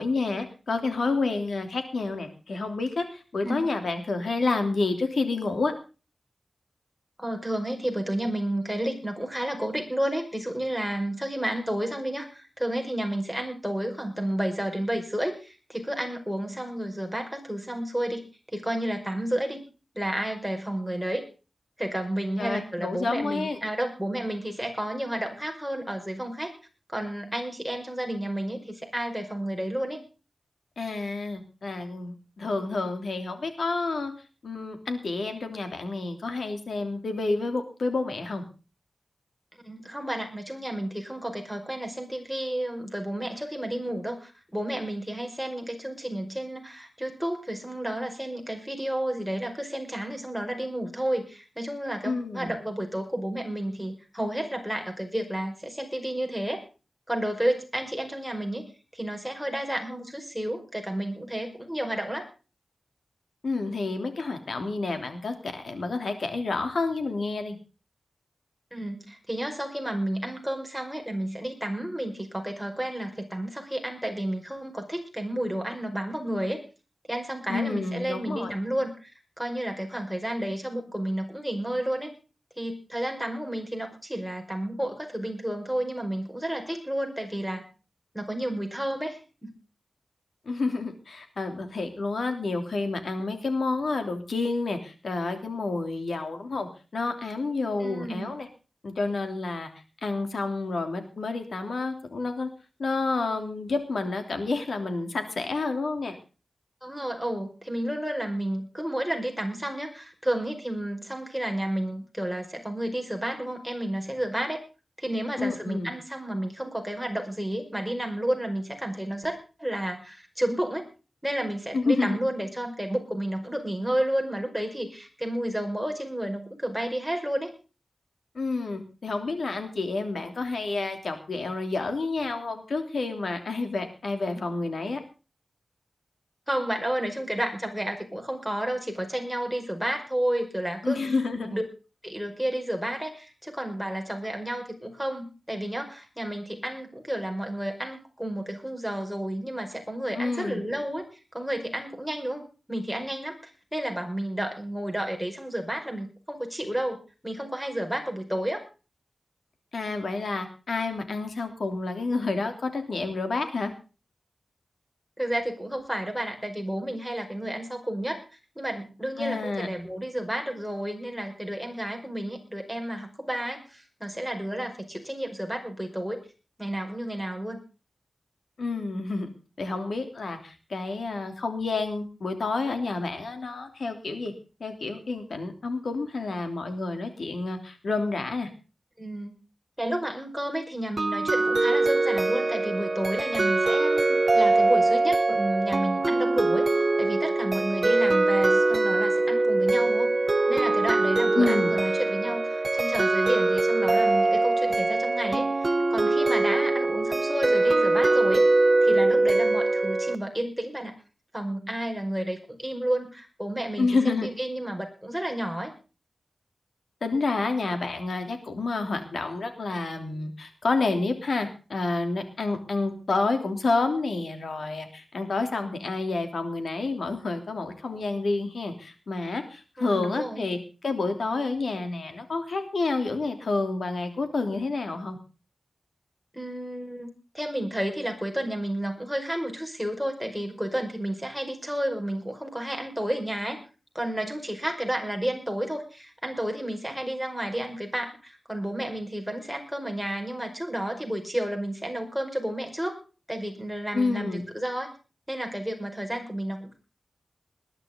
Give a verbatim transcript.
Ở nhà á, có cái thói quen, a, khác nhau nè, thì hông biết á, buổi tối Ừm. nhà bạn thường hay làm gì trước khi đi ngủ á? Ờ, thường ấy thì buổi tối nhà mình cái lịch nó cũng khá là cố định luôn ấy. Ví dụ như là sau khi mà ăn tối xong đi nhá, thường ấy thì nhà mình sẽ ăn tối khoảng tầm bảy giờ đến bảy rưỡi, thì cứ ăn uống xong rồi rửa bát các thứ xong xuôi đi, thì coi như là tám rưỡi đi, là ai về phòng người nấy. Kể cả mình hay là, Trời, kiểu là, ngủ bố mẹ sớm quá mình hen. à, đâu, bố mẹ mình thì sẽ có nhiều hoạt động khác hơn ở dưới phòng khách, còn anh chị em trong gia đình nhà mình ấy thì sẽ ai về phòng người đấy luôn ấy. À, là thường thường thì hổng biết có, ừm, anh chị em trong nhà bạn nè, có hay xem ti vi với bố với bố mẹ hông? Ừm, không bạn ạ. Nói chung nhà mình thì không có cái thói quen là xem ti vi với bố mẹ trước khi mà đi ngủ đâu. Bố mẹ mình thì hay xem những cái chương trình ở trên YouTube, rồi xong đó là xem những cái video gì đấy là cứ xem chán rồi xong đó là đi ngủ thôi. Nói chung là cái hoạt động Ừm. vào buổi tối của bố mẹ mình thì hầu hết lặp lại ở cái việc là sẽ xem ti vi như thế. Còn đối với ch anh chị em trong nhà mình ấy, thì nó sẽ hơi đa dạng hơn một chút xíu, kể cả mình cũng thế, cũng nhiều hoạt động lắm. Ừm, thì mấy cái hoạt động như nào bạn có kể bạn có thể kể rõ hơn với mình nghe đi. Ừm, thì nhá, sau khi mà mình ăn cơm xong ấy là mình sẽ đi tắm. Mình thì có cái thói quen là phải tắm sau khi ăn, tại vì mình không có thích cái mùi đồ ăn nó bám vào người ấy. Thì ăn xong cái là mình sẽ Ừm, lên đúng mình đi rồi. tắm luôn, coi như là cái khoảng thời gian đấy cho bụng của mình nó cũng nghỉ ngơi luôn ấy. Thì thời gian tắm của mình thì nó cũng chỉ là tắm gội các thứ bình thường thôi, nhưng mà mình cũng rất là thích luôn, tại vì là nó có nhiều mùi thơm ấy. Ờ, mà thiệt luôn á, nhiều khi mà ăn mấy cái món, a, đồ chiên nè, trời ơi, cái mùi dầu, đúng hông? Nó ám vô quần áo Ừm. nè, cho nên là ăn xong rồi mới mới đi tắm á, nó có nó, ơ, giúp mình á cảm giác là mình sạch sẽ hơn, đúng hông nè? Đúng rồi, ừ, thì mình luôn luôn là mình cứ mỗi lần đi tắm xong nhá, thường ấy thì, ừm, xong khi là nhà mình, kiểu là, sẽ có người đi rửa bát, đúng không? Em mình nó sẽ rửa bát ấy, thì nếu mà giả Ừm, sử mình ăn ừm. xong mà mình không có cái hoạt động gì ấy, mà đi nằm luôn là mình sẽ cảm thấy nó rất là chướng bụng ấy. Nên là mình sẽ đi tắm luôn để cho cái bụng của mình nó cũng được nghỉ ngơi luôn, mà lúc đấy thì cái mùi dầu mỡ ở trên người nó cũng, kiểu, bay đi hết luôn ấy. Ừm, thì hổng biết là anh chị em bạn có hay, a, chọc ghẹo rồi giỡn với nhau hông? Trước khi mà ai về ai về phòng người nấy á. Không bạn ơi, nói chung cái đoạn chọc ghẹo thì cũng không có đâu, chỉ có tranh nhau đi rửa bát thôi, kiểu là, cứ một đứa chị đứa kia đi rửa bát ấy, chứ còn bảo là chọc ghẹo nhau thì cũng không. Tại vì nhá, nhà mình thì ăn cũng, kiểu là, mọi người ăn cùng một cái khung giờ rồi, nhưng mà sẽ có người ăn rất là Ừm. lâu ấy, có người thì ăn cũng nhanh, đúng không? Mình thì ăn nhanh lắm, nên là bảo mình đợi ngồi đợi ở đấy xong rửa bát là mình cũng không có chịu đâu, mình không có hay rửa bát vào buổi tối á. À, vậy là ai mà ăn sau cùng là cái người đó có trách nhiệm rửa bát hả? Thực ra thì cũng không phải đâu bạn ạ, tại vì bố mình hay là cái người ăn sau cùng nhất. Nhưng mà đương nhiên là không thể để À. bố đi rửa bát được rồi, nên là cái đứa em gái của mình ấy, đứa em mà học cấp ba ấy, nó sẽ là đứa là phải chịu trách nhiệm rửa bát vào buổi tối, ngày nào cũng như ngày nào luôn. Ừm, thì hông biết là cái, a, không gian buổi tối ở nhà bạn á, nó theo kiểu gì? Theo kiểu yên tĩnh, ấm cúng hay là mọi người nói chuyện, ờ, rôm rả nè? Ừm, cái lúc mà ăn cơm ấy thì nhà mình nói chuyện cũng khá là rôm rả luôn, tại vì buổi tối là nhà mình sẽ là cái buổi duy nhất, ừm, nhà mình ăn đông đủ ấy. Tại vì tất cả mọi người đi làm về xong đó là sẽ ăn cùng với nhau, đúng không? Nên là cái đoạn đấy là vừa ăn vừa Ừm. nói chuyện với nhau trên trời dưới biển, thì xong đó là những cái câu chuyện xảy ra trong ngày ấy. Còn khi mà đã ăn uống xong xuôi rồi đi rửa bát rồi ấy, thì là lúc đấy là mọi thứ chìm vào yên tĩnh bạn ạ. Phòng ai là người đấy cũng im luôn. Bố mẹ mình thì xem ti vi nhưng mà bật cũng rất là nhỏ ấy. Tính ra á nhà bạn, à, chắc cũng, ơ, hoạt động rất là, ừm, có nề nếp ha. Ờ, n ăn ăn tối cũng sớm nè, rồi ăn tối xong thì ai về phòng người nấy, mỗi người có một cái không gian riêng hen. Mà á, Ừm, thường đúng á rồi. thì cái buổi tối ở nhà nè, nó có khác nhau giữa ngày thường và ngày cuối tuần như thế nào hông? Ừm, theo mình thấy thì là cuối tuần nhà mình nó cũng hơi khác một chút xíu thôi, tại vì cuối tuần thì mình sẽ hay đi chơi và mình cũng không có hay ăn tối ở nhà ấy. Còn nói chung chỉ khác cái đoạn là đi ăn tối thôi. Ăn tối thì mình sẽ hay đi ra ngoài đi ăn với bạn, còn bố mẹ mình thì vẫn sẽ ăn cơm ở nhà, nhưng mà trước đó thì buổi chiều là mình sẽ nấu cơm cho bố mẹ trước, tại vì là mình làm việc Ừm. tự do ấy, nên là cái việc mà thời gian của mình nó cũng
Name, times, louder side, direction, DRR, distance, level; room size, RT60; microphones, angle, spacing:
voice 1, 0.0-5.7 22.4-23.6 30.8-34.1 34.4-38.4 52.0-52.6 63.4-67.5 77.5-78.5 90.5-98.5 98.8-99.7 100.0-102.5 102.8-106.2 115.4-115.9 121.7-122.2 128.3-135.0 140.8-141.5 150.1-150.6 159.7-163.7 169.2-169.7 178.6-179.3 179.6-184.3 184.6-188.5 201.3-201.8 213.8-214.3 217.0-235.2 253.9-254.5, left 3 dB, 85° left, 6 dB, 3.1 m, -29 dB
voice 2, 7.2-18.2 18.5-19.6 19.9-21.2 21.8-26.5 26.9-30.0 39.6-56.6 57.1-58.7 58.9-62.2 68.7-76.6 77.1-79.1 79.4-82.1 82.6-87.7 88.1-89.6 97.8-98.3 106.8-114.6 115.0-120.9 121.2-127.5 134.3-134.4 136.5-141.2 141.5-141.6 142.0-151.1 151.3-152.4 152.7-158.6 165.2-168.2 168.6-176.2 176.6-177.6 189.0-189.4 189.8-200.1 200.5-208.5 208.8-210.9 211.3-215.7 222.9-223.0 229.8-230.4 236.3-243.6 243.9-253.0 253.3-254.9 255.3-256.8, right 1 dB, ahead, 3 dB, 5.3 m, -31 dB
sound 1, 191.0-210.2, right 2 dB, 45° right, 0.8 m, -23 dB
21.0 x 11.5 x 3.8 m, 0.34 s
wide cardioid pair, 80°, 0 cm